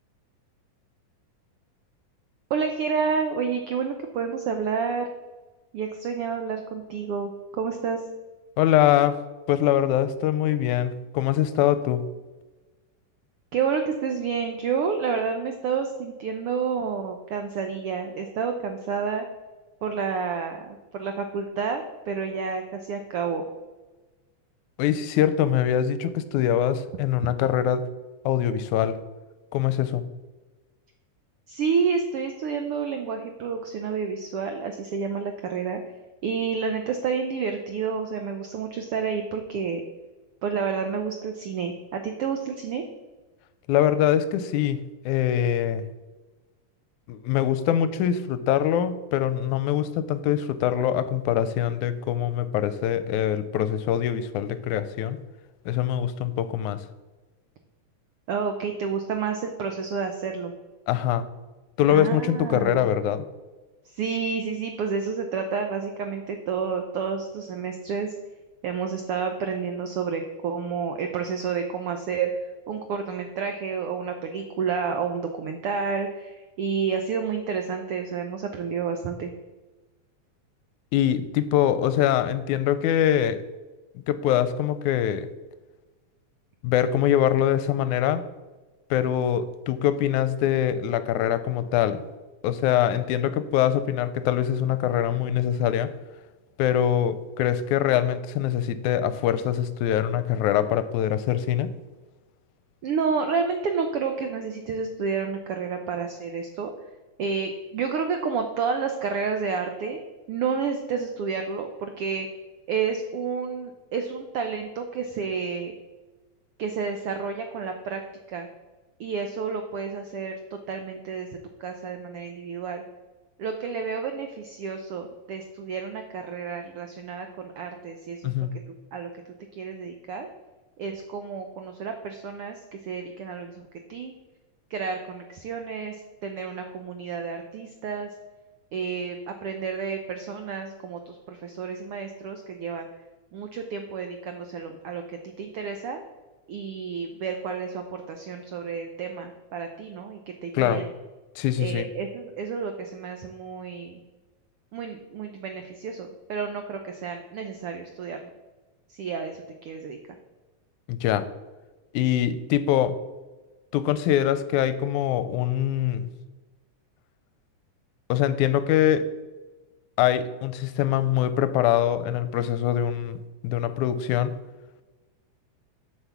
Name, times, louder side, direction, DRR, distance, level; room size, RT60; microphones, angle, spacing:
voice 1, 2.5-5.1 5.7-8.1 13.5-19.2 19.8-23.4 31.5-35.8 36.2-39.8 40.4-42.8 58.3-60.5 61.9-62.9 63.8-68.1 68.6-79.3 102.8-106.7 107.2-110.0 110.3-112.3 112.7-115.7 116.6-118.0 118.3-118.5 119.0-120.4 120.7-121.3 121.6-122.8 123.4-128.3 128.9-129.1 129.5-130.3 130.8-133.6 133.9-134.1 134.7-136.0 136.2-138.1 138.7-142.9 143.3-146.0 146.5-150.9 151.6-154.0 154.7-158.2 158.9-160.0, right 6 dB, 80° right, 6 dB, 1.3 m, -30 dB
voice 2, 8.6-9.2 9.5-12.1 24.8-27.9 28.3-29.0 29.5-30.1 43.7-45.8 47.1-55.2 55.7-56.8 60.9-61.3 61.8-63.2 80.9-83.4 84.1-85.3 86.6-88.2 88.9-92.0 92.4-95.9 96.6-101.7 128.2-128.5 150.5-150.8 151.4-151.9 160.9-161.3 161.9-163.0 163.7-166.1 168.1-169.1 170.0-173.2 173.4-174.4, left 10 dB, 85° left, 13 dB, 2.0 m, -23 dB
8.1 x 6.0 x 7.0 m, 1.2 s
omnidirectional pair, 3.5 m